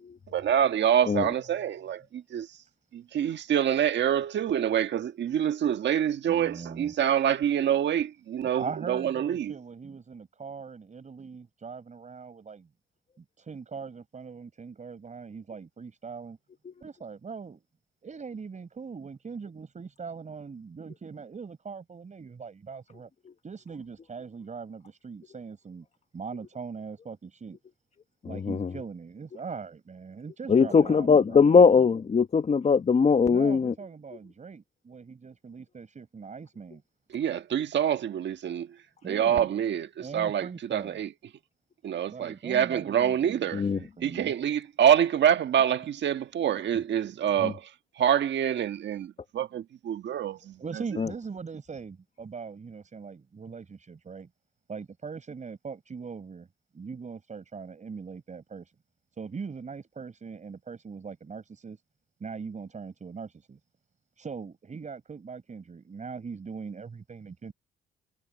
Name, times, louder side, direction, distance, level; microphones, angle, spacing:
voice 1, 0.3-2.5 2.9-9.5 37.1-38.7 39.1-41.1 41.8-43.6 44.0-47.7 48.0-50.6, right 9 dB, 65° right, 1.5 m, -26 dB
voice 2, 6.3-6.9 8.5-12.7 13.2-16.4 16.8-17.6 18.0-23.1 23.4-25.8 26.1-27.6 28.2-31.5 33.3-36.8 39.0-39.5 40.0-41.0 42.1-44.3 50.6-54.3 54.7-56.5 56.7-58.7 59.2-61.8 62.2-63.6 64.2-67.5, right 5 dB, 35° right, 5.1 m, -41 dB
voice 3, 28.2-28.7 30.5-33.7 43.5-43.8 47.4-47.5 51.0-51.1, left 5 dB, 35° left, 1.1 m, -21 dB
cardioid pair, 90°, 20 cm